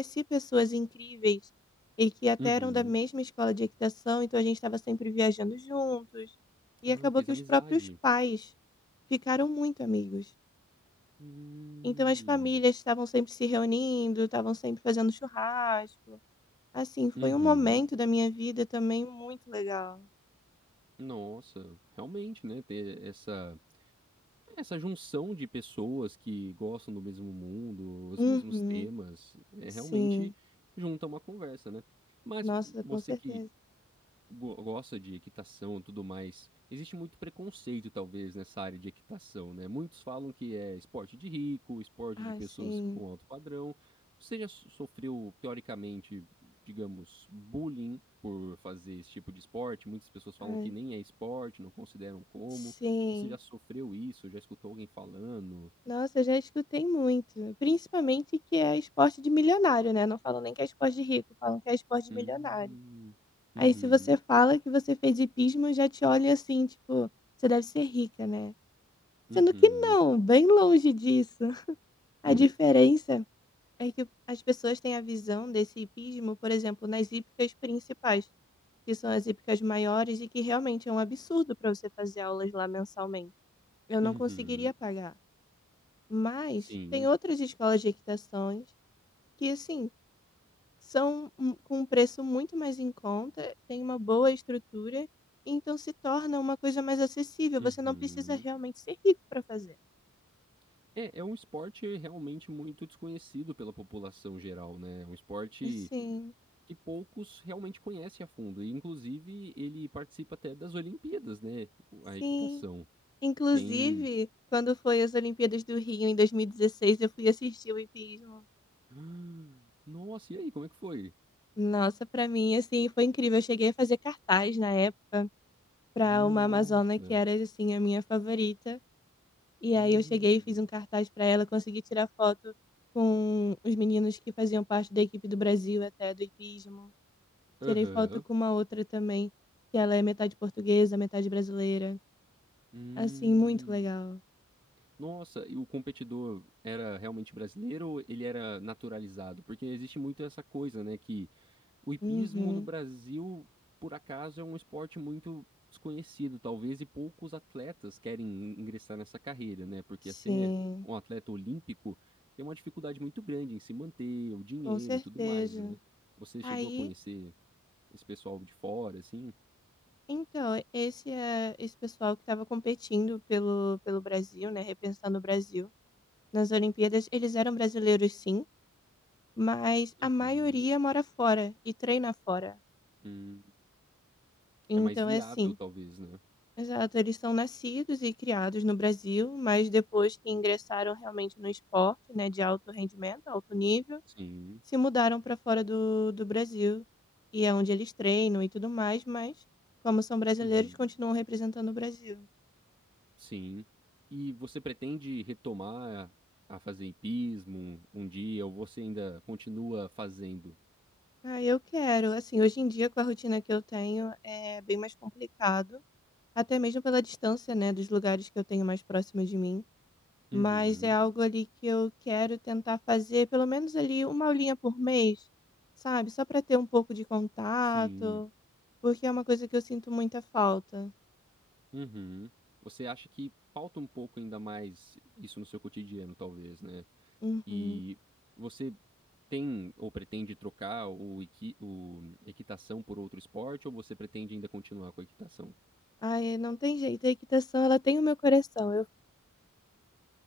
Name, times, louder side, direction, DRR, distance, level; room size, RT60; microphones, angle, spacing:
voice 1, 0.0-1.4 2.0-6.3 6.8-8.5 9.1-10.2 11.8-16.2 16.7-20.0 28.2-28.9 29.9-30.3 32.4-32.6 32.9-33.5 42.2-43.0 50.4-50.7 52.8-53.4 55.9-58.2 58.5-62.7 63.6-67.1 67.4-68.5 69.4-71.6 72.2-73.2 73.8-78.2 78.9-83.3 83.9-85.1 86.1-86.7 86.9-88.6 89.4-89.9 90.9-95.1 95.5-99.7 105.9-106.3 112.2-112.6 113.2-114.3 114.5-118.4 121.6-125.3 126.0-128.8 129.6-132.5 133.0-136.9 137.7-139.3 139.7-142.0 143.0-144.2 152.0-152.7 160.3-160.8 164.7-165.7 166.4-166.9 170.1-175.7 176.3-178.4 179.4-182.5 184.7-185.5 186.6-194.0 194.7-196.8 197.3-199.3 199.8-202.2 211.2-215.8 216.4-219.6 220.3-225.2 225.8-228.3 228.8-230.9 237.2-237.8 246.0-248.9, left 3 dB, 20° left, 0.3 m, -29 dB
voice 2, 2.4-3.0 6.8-8.0 11.2-12.6 17.1-17.8 21.0-23.6 24.5-30.3 30.8-31.8 32.3-33.4 34.3-52.7 53.1-55.7 62.1-63.2 63.5-64.1 69.3-69.7 72.3-72.4 84.0-84.7 86.6-87.1 97.6-98.5 101.0-105.9 106.7-112.8 113.5-114.1 118.9-121.1 126.0-127.2 129.8-130.6 137.6-138.2 142.7-143.8 145.0-153.5 153.8-155.4 155.8-160.6 160.8-165.8 166.2-167.3 167.9-169.3 180.0-180.6 183.0-183.4 184.7-186.2 194.2-194.6 200.4-200.8 203.2-203.6 204.1-206.1 206.5-210.5 220.3-221.0 227.6-228.2 231.7-232.3 232.6-237.2 237.5-238.0 238.4-238.8 239.3-245.5, right 1 dB, 20° right, 1.4 m, -41 dB
open air
head